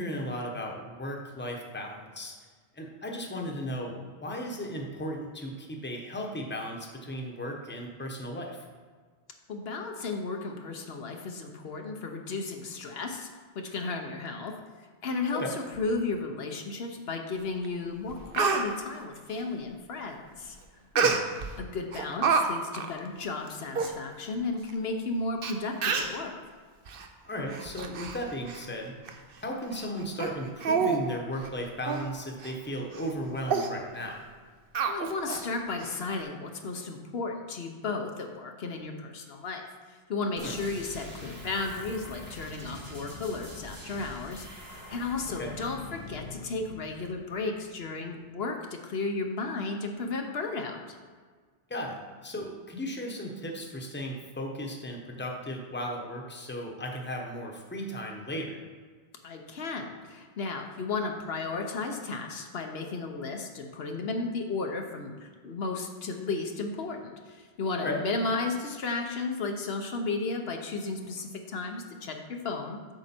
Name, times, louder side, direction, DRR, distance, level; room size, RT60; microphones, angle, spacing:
voice 1, 0.0-2.3 2.7-8.6 15.3-15.5 20.9-21.2 27.2-28.9 29.4-34.2 40.4-40.6 45.3-45.5 51.7-58.6 67.8-68.0, equal, 10° left, 0 dB, 0.9 m, -36 dB
voice 2, 9.5-13.3 13.5-20.6 21.6-26.3 34.9-51.0 59.2-72.8, left 3 dB, 75° left, 3 dB, 1.1 m, -34 dB
Speech, 17.6-17.7 18.1-18.6 21.0-21.5 21.9-22.4 22.7-22.9 23.5-23.6 23.7-23.9 24.7-24.8 25.4-25.5 25.8-26.2 26.9-27.1 27.5-28.2 28.5-28.6 29.1-29.2 29.7-29.9 30.2-30.3 30.6-31.0 31.3-31.5 31.9-32.1 32.4-32.5 32.9-33.1 33.5-33.7 34.7-35.4 35.8-35.9, right 5 dB, 65° right, 0.9 m, -28 dB
sound 1, 40.4-47.9, left 1 dB, 45° right, 1.6 m, -44 dB
7.7 x 6.4 x 4.4 m, 1.5 s
omnidirectional pair, 1.0 m